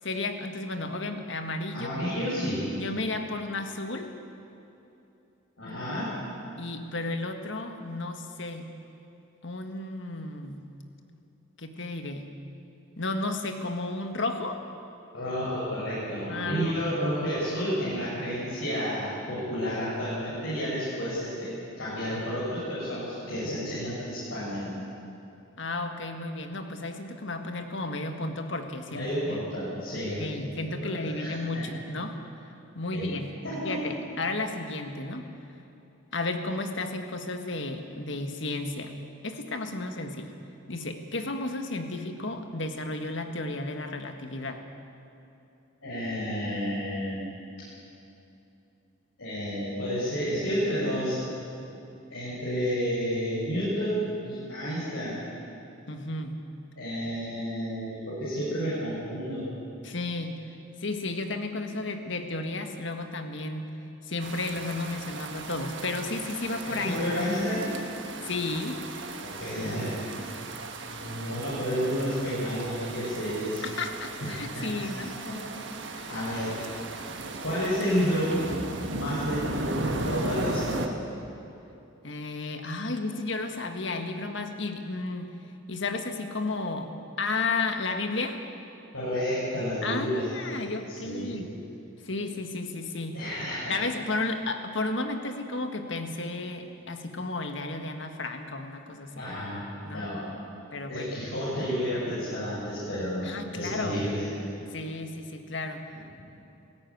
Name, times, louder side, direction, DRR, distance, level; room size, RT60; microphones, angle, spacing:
voice 1, 0.0-1.9 2.8-4.1 5.7-5.9 6.6-8.7 9.4-10.7 11.6-12.3 13.0-14.6 16.3-16.7 25.6-29.4 30.2-32.2 32.7-33.4 33.6-35.3 36.1-38.9 39.2-40.3 40.7-44.6 55.9-56.4 59.8-60.4 60.8-63.7 64.0-67.0 68.2-68.8 73.6-75.1 75.9-76.1 82.0-85.3 85.7-86.9 87.2-88.4 89.8-91.5 92.0-93.2 93.7-99.1 99.8-100.1 100.7-101.1 103.2-104.1 104.7-105.9, left 2 dB, 60° left, 6 dB, 1.7 m, -33 dB
voice 2, 1.7-2.7 5.6-6.1 15.1-21.5 21.8-24.7 28.9-30.2 30.5-31.7 32.9-33.1 33.4-33.8 45.8-47.3 49.2-51.2 52.1-55.2 56.8-59.4 66.6-67.7 69.2-70.0 70.9-73.6 74.2-74.3 74.5-74.7 75.0-75.4 76.1-76.5 77.4-78.3 78.9-80.9 88.9-90.3 90.9-91.4 93.1-93.8 99.2-100.3 100.9-104.3, equal, 85° left, -9 dB, 6.5 m, -31 dB
sound 1, 64.2-80.9, right 2 dB, 60° right, 1.6 m, -36 dB
19.0 x 17.0 x 9.5 m, 2.8 s
head